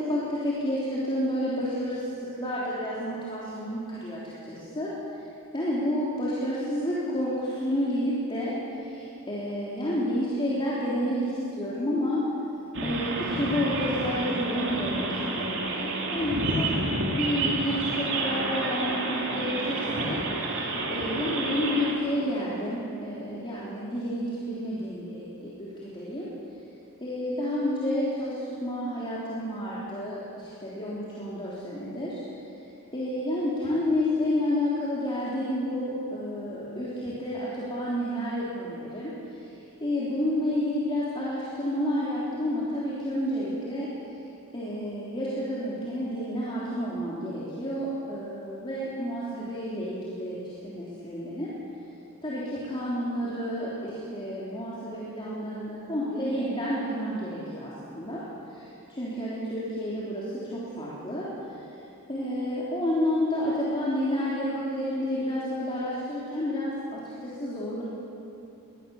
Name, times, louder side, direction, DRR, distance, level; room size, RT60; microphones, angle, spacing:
voice 1, 0.0-5.2 5.5-12.2 12.8-16.7 17.1-20.2 20.5-20.6 20.9-26.3 27.0-32.2 32.9-39.1 39.5-43.9 44.5-51.5 52.2-58.2 58.5-61.3 61.7-61.8 62.1-67.8, left 1 dB, 25° left, -7 dB, 3.5 m, -30 dB
sound 1, 12.7-21.9, right 2 dB, 55° right, 3.3 m, -29 dB
23.0 x 19.0 x 7.2 m, 2.9 s
head